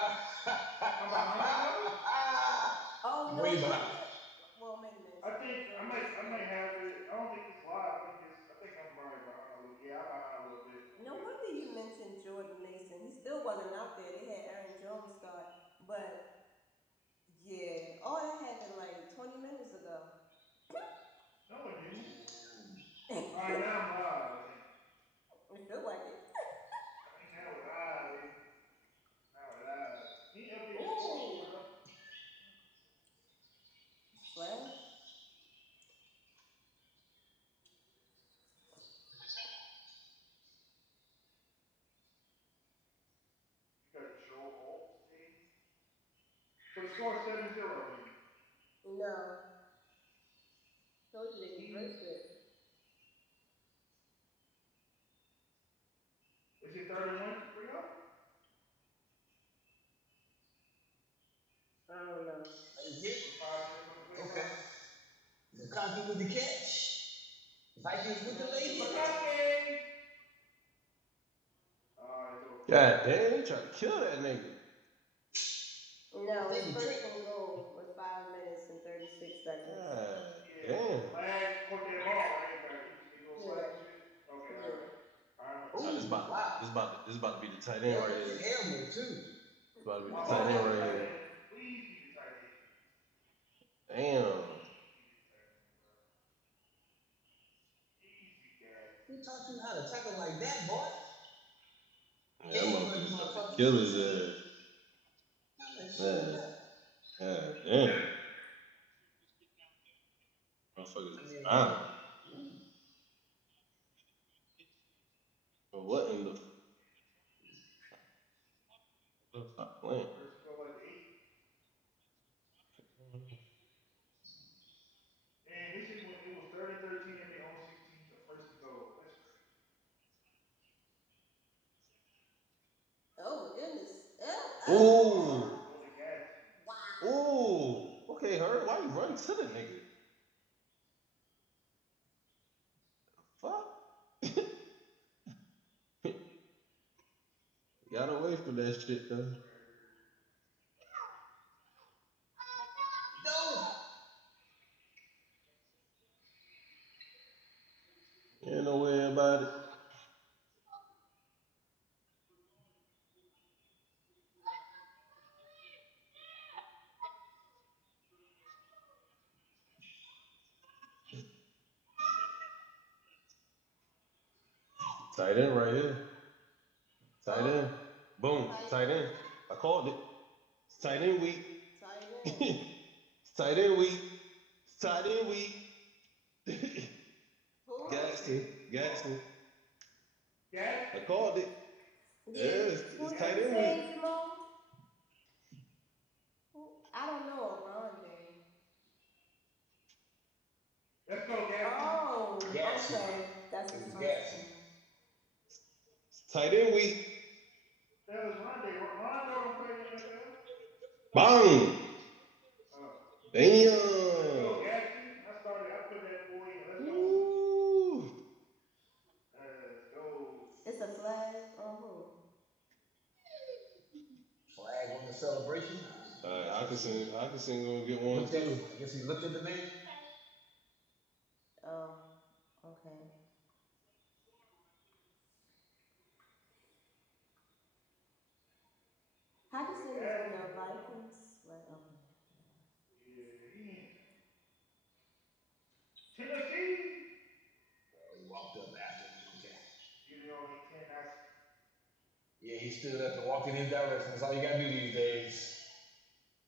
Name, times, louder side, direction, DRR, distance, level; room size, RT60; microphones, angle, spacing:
voice 1, 0.0-3.0 3.3-4.2 21.9-23.0 30.0-30.2 31.0-31.2 31.9-32.2 34.2-35.2 35.5-35.6 38.8-40.0 40.4-40.5 62.4-63.7 64.1-64.9 65.5-67.1 67.8-68.9 75.3-75.7 76.5-77.0 79.0-79.1 85.7-86.6 87.9-89.3 99.1-101.3 102.5-104.3 105.6-106.8 111.1-111.7 112.2-112.9 117.4-117.6 124.2-124.3 124.7-124.8 153.2-153.6 153.9-154.0 169.8-170.1 202.4-203.0 203.7-204.4 224.5-227.1 228.1-230.1 247.9-249.9 252.4-255.5, equal, 20° right, -1 dB, 0.9 m, -39 dB
voice 2, 1.0-1.9 5.2-11.2 21.5-22.2 23.3-24.6 27.1-28.3 29.3-30.1 30.3-31.6 43.9-44.8 45.0-45.3 46.7-48.1 51.6-51.9 56.6-57.9 63.4-64.5 68.9-69.8 72.0-72.9 80.4-83.9 84.3-84.9 85.4-85.9 90.1-91.2 91.5-92.5 94.6-94.8 95.3-95.4 95.8-95.9 98.0-98.3 98.6-98.9 120.1-121.0 125.5-129.1 134.6-136.2 149.4-149.8 187.8-188.4 188.8-189.1 190.5-191.0 193.1-193.7 201.1-201.9 208.1-210.3 212.7-213.0 214.1-217.3 219.3-220.5 239.7-240.9 243.0-243.9 246.1-247.0 250.1-251.0, left 1 dB, 75° left, -7 dB, 1.6 m, -42 dB
voice 3, 3.0-4.1 4.6-6.4 11.0-15.4 15.8-16.2 17.4-20.1 20.7-20.9 23.1-23.6 25.5-27.0 30.7-31.5 32.4-32.5 33.7-33.8 34.1-34.7 38.7-38.8 46.6-47.0 48.8-49.4 51.1-52.2 57.1-57.3 61.9-62.5 68.3-69.2 76.1-80.3 82.0-82.3 83.4-83.7 84.5-84.8 89.7-91.1 107.0-108.5 117.8-117.9 133.2-135.6 135.9-136.0 136.7-137.1 139.5-139.6 156.2-158.3 177.3-177.6 178.5-179.0 180.8-181.1 181.8-182.4 187.7-188.0 191.2-191.3 192.3-192.7 193.0-194.5 196.5-198.4 201.6-204.5 213.4-213.7 220.6-222.1 231.6-232.0 232.6-233.1 239.5-241.1 241.4-242.0 242.3-242.4, equal, 20° left, -2 dB, 1.4 m, -43 dB
voice 4, 72.7-74.5 79.7-81.1 85.8-86.3 86.6-88.4 89.9-91.1 93.9-94.7 102.4-103.3 103.6-104.3 106.0-106.4 107.2-108.0 110.8-111.2 111.4-111.8 115.7-116.3 119.3-120.1 123.1-123.2 134.7-135.6 137.0-139.8 143.4-143.6 144.2-144.5 146.0-146.1 147.9-149.4 150.9-151.2 152.4-153.1 153.5-153.7 158.4-160.1 160.7-160.8 164.4-164.8 165.4-165.8 166.2-166.6 167.0-167.1 168.5-168.6 171.1-171.2 172.0-172.5 174.8-176.0 177.3-177.7 178.2-179.9 180.8-181.4 182.2-182.6 183.4-184.0 184.8-185.5 186.5-186.8 187.9-188.4 188.7-189.2 191.1-191.5 192.3-193.7 206.3-207.0 210.5-210.7 211.1-211.7 213.3-214.7 216.8-218.1 223.3-223.6 223.9-224.0 226.2-228.6 229.9-230.1, right 5 dB, 70° right, 8 dB, 0.4 m, -31 dB
9.4 x 3.6 x 2.9 m, 1.2 s
cardioid pair, 45°, 12 cm